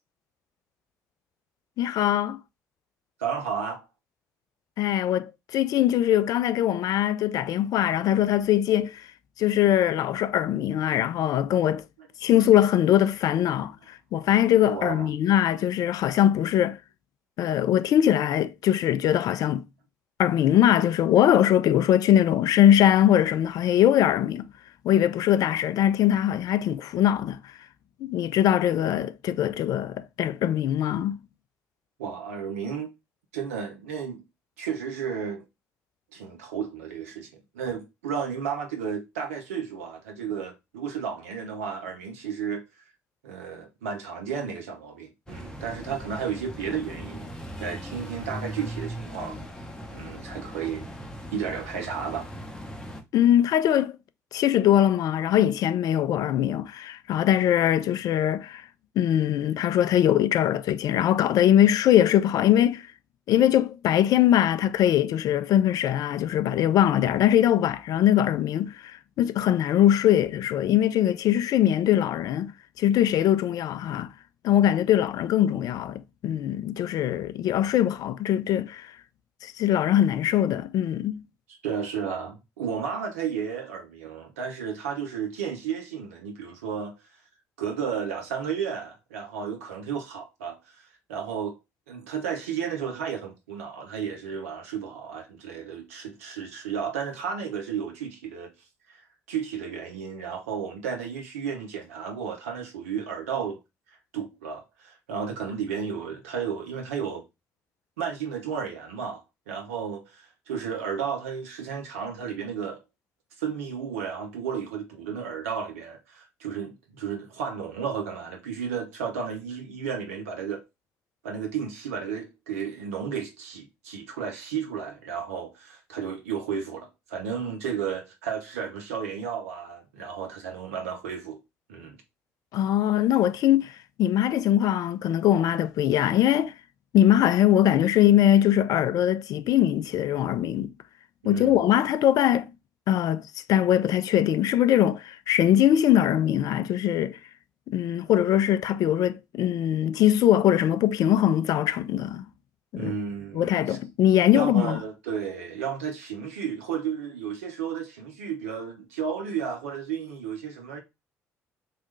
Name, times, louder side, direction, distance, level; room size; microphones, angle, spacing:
voice 1, 1.8-2.4 4.8-9.1 9.4-11.8 12.2-16.8 17.4-19.6 20.2-24.5 24.8-27.5 28.0-31.2 53.1-54.0 54.3-58.7 59.0-62.9 63.3-72.5 72.8-74.1 74.4-78.9 79.4-81.2 132.5-136.5 136.9-140.7 141.2-142.5 142.9-147.2 147.7-152.3 152.7-152.9 153.3-154.8, left 11 dB, 55° left, 0.3 m, -22 dB
voice 2, 3.2-3.8 14.7-15.1 32.0-32.9 33.3-34.2 34.6-35.5 36.1-42.7 43.2-47.3 47.6-49.4 49.9-50.8 51.3-52.3 81.5-86.9 87.6-90.8 91.1-91.6 91.9-98.5 99.3-103.6 104.1-107.2 108.0-112.8 113.4-120.6 121.2-131.4 131.7-132.0 141.2-141.7 152.7-153.8 154.3-160.8, right 7 dB, 80° right, 0.6 m, -33 dB
sound 1, 45.3-53.0, equal, 10° left, 0.8 m, -39 dB
3.0 x 2.3 x 3.1 m
hypercardioid pair, 50°, 8 cm